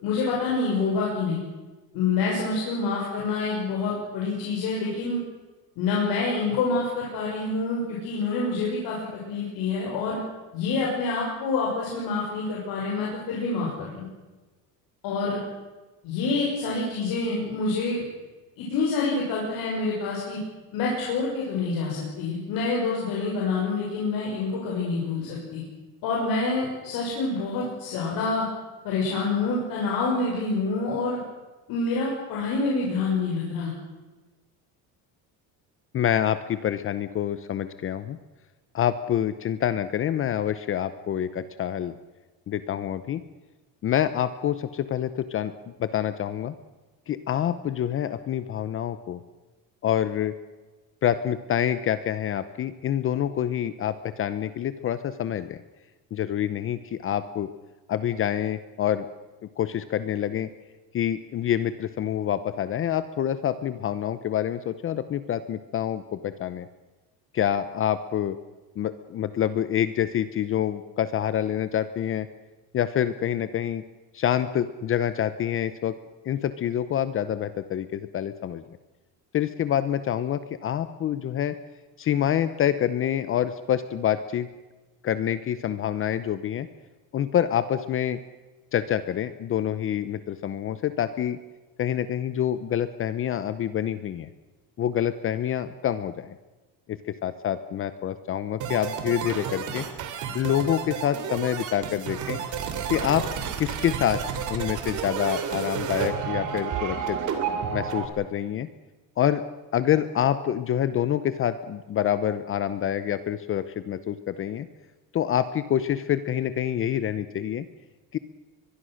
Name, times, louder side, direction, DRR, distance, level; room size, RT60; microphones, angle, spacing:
voice 1, 0.0-1.4 1.9-5.2 5.8-10.2 10.5-14.1 15.0-15.4 16.0-18.0 18.6-20.4 20.7-25.6 26.0-28.4 28.8-31.2 31.7-33.7, left 3 dB, 70° left, -3 dB, 6.5 m, -27 dB
voice 2, 35.9-38.2 38.7-41.9 42.5-43.2 43.8-45.5 45.8-46.5 47.1-49.2 49.8-50.3 51.0-55.6 56.1-57.5 57.9-59.1 59.6-60.5 60.9-66.7 67.3-68.4 68.8-72.3 72.7-73.8 74.1-76.0 76.2-78.6 79.3-81.6 82.0-84.5 85.0-86.7 87.1-88.2 88.7-91.4 91.8-94.3 94.8-96.3 96.9-99.8 100.3-102.4 102.9-103.3 103.6-104.2 104.5-107.2 107.7-108.7 109.2-109.4 109.7-114.7 115.1-117.6 118.1-118.2, left 10 dB, 35° left, 13 dB, 0.8 m, -27 dB
sound 1, 98.6-108.1, right 7 dB, 50° right, 3.2 m, -31 dB
23.0 x 23.0 x 6.5 m, 1.2 s
cardioid pair, 160°, 37 cm